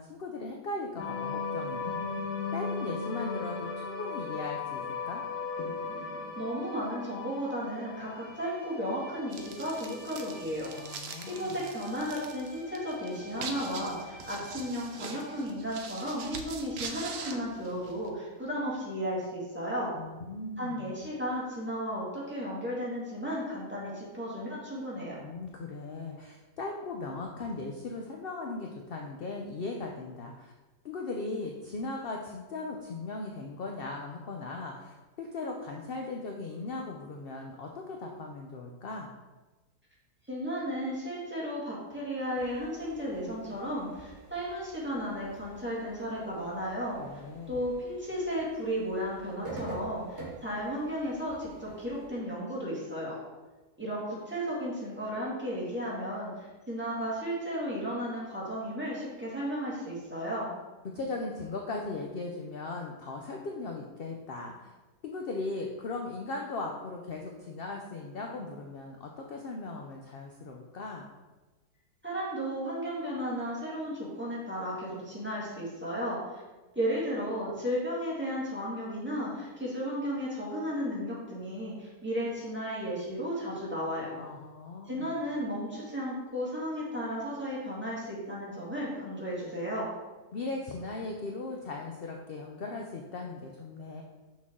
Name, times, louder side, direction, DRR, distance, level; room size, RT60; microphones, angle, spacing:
voice 1, 0.0-2.0 2.5-5.3 10.8-11.6 19.9-20.9 25.2-30.5 30.8-39.1 47.0-47.6 60.9-64.7 65.0-71.0 84.2-85.2 90.3-94.0, left 3 dB, 55° left, 1 dB, 0.6 m, -38 dB
sound 1, 1.0-15.5, left 4 dB, 85° left, 1.5 m, -39 dB
voice 2, 6.4-10.7 11.3-19.9 20.6-25.2 40.3-47.2 47.5-53.2 53.8-60.5 72.0-76.4 76.8-84.2 84.9-89.9, equal, 5° right, -7 dB, 2.0 m, -34 dB
sound 2, 9.3-18.1, right 5 dB, 75° right, 1.2 m, -43 dB
sound 3, 42.3-52.1, right 2 dB, 45° right, 1.9 m, -47 dB
6.2 x 6.1 x 3.7 m, 1.2 s
omnidirectional pair, 1.6 m